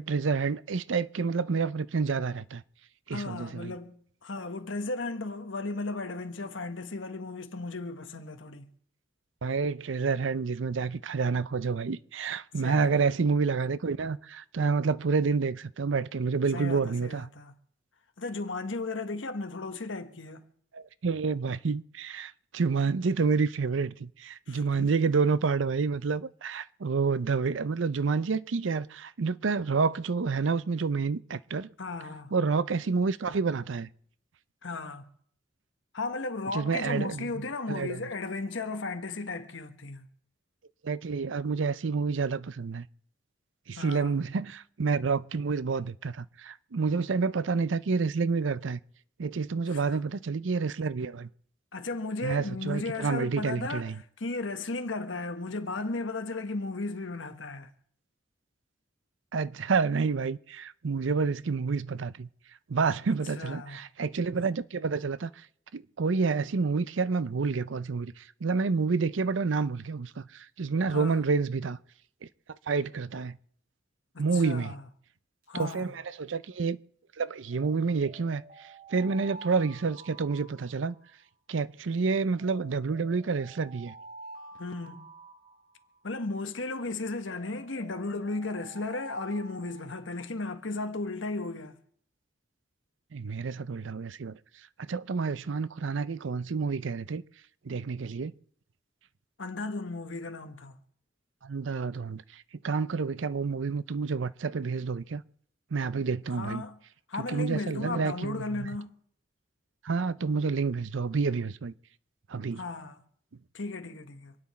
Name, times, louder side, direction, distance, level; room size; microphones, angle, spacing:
voice 1, 0.0-2.6 3.1-3.7 9.4-17.3 20.7-31.7 32.3-33.9 36.5-37.3 37.7-38.0 40.8-42.9 43.7-48.8 49.2-51.3 52.2-54.0 59.3-62.3 62.7-65.3 65.7-71.8 72.7-73.4 74.2-74.7 75.5-76.8 77.2-80.9 81.5-83.9 93.1-94.4 94.8-97.2 97.6-98.3 101.4-105.2 105.7-106.6 107.3-108.7 109.8-111.7 112.3-112.6, right 4 dB, 80° right, 0.6 m, -29 dB
voice 2, 3.1-8.7 12.6-13.1 16.5-17.5 18.2-20.4 24.5-25.0 31.8-32.3 34.6-35.1 35.9-40.1 43.8-44.3 49.7-50.0 51.7-57.7 63.1-63.8 70.9-71.2 74.1-74.8 75.5-75.9 84.6-85.0 86.0-91.8 99.4-100.8 106.3-106.8 107.1-108.9 112.5-113.0 113.5-114.3, left 3 dB, 85° left, 1.3 m, -35 dB
Alarm, 75.4-75.8 77.5-81.3 82.4-86.2 87.3-90.5, right 2 dB, 50° right, 3.5 m, -49 dB
27.0 x 9.6 x 4.3 m
head